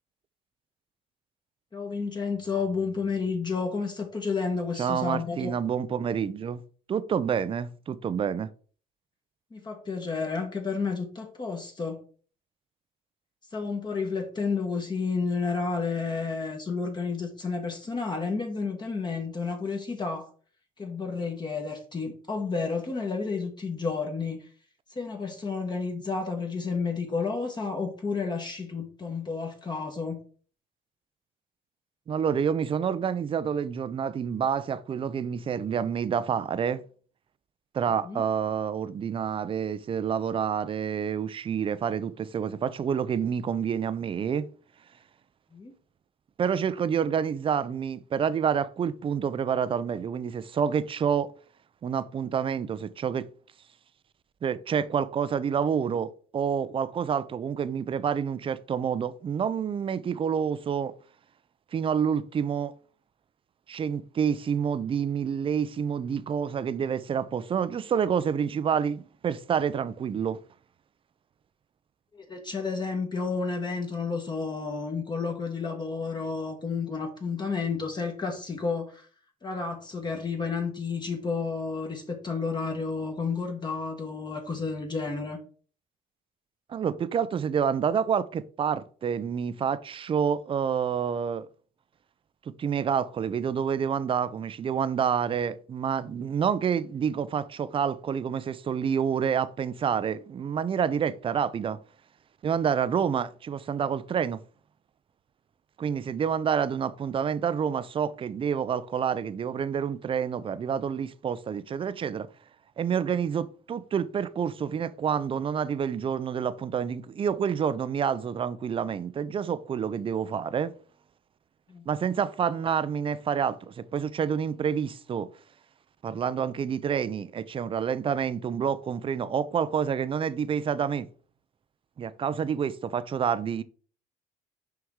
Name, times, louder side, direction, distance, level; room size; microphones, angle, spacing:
voice 1, 1.7-5.6 9.5-12.0 13.5-20.3 20.8-24.5 24.9-30.2 38.0-38.2 45.5-45.7 72.1-79.1 79.4-85.4 121.7-121.8, left 4 dB, 25° left, 1.2 m, -31 dB
voice 2, 4.8-6.6 6.9-8.5 32.1-36.8 37.7-44.5 46.4-51.3 51.8-53.3 54.4-60.9 61.7-62.7 63.7-70.4 86.7-91.5 92.5-101.8 102.4-104.4 105.8-112.3 112.8-120.7 121.9-125.3 126.0-131.1 132.0-133.6, right 7 dB, 30° right, 0.4 m, -28 dB
6.2 x 4.6 x 3.6 m
cardioid pair, 110°, 17 cm